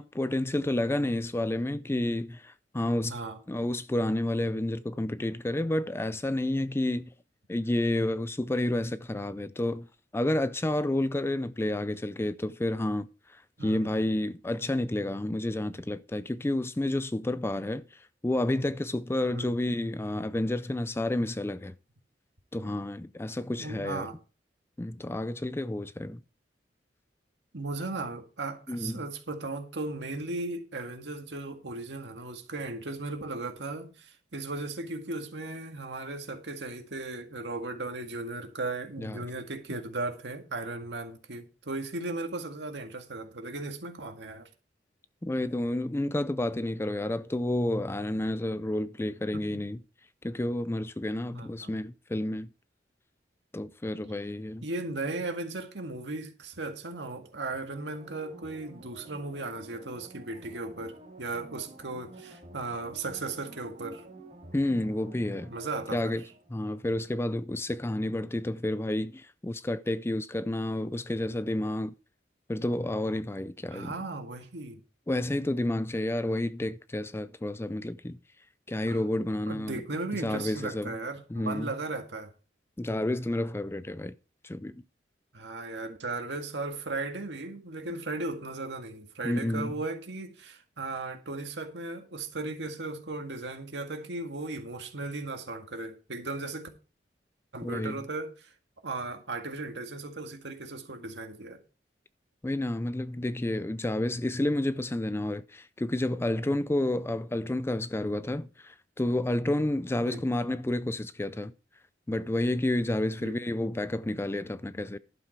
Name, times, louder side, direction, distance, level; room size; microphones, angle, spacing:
voice 1, 0.0-3.2 3.5-7.1 7.5-9.9 10.1-21.8 22.5-24.1 24.8-26.2 28.7-29.0 39.0-39.3 45.2-49.8 50.2-52.5 53.5-54.7 64.5-65.5 65.9-66.2 66.5-71.9 72.5-73.9 75.1-78.2 78.7-79.8 80.1-80.9 81.3-81.7 82.8-84.1 84.4-84.8 89.2-89.7 97.6-98.0 102.4-111.5 112.1-115.0, left 1 dB, 15° left, 0.4 m, -30 dB
voice 2, 3.1-3.4 13.6-13.9 19.3-19.5 23.6-24.2 27.5-44.5 49.3-49.4 51.3-51.7 54.6-64.0 65.5-66.2 73.7-74.8 78.9-79.0 79.5-82.3 85.3-96.7 97.5-98.5 98.8-101.6 110.0-110.2 113.2-113.3, right 2 dB, 80° right, 1.9 m, -36 dB
sound 1, 57.7-67.1 67.4-67.5, right 1 dB, 40° right, 2.5 m, -50 dB
11.5 x 7.4 x 4.7 m
head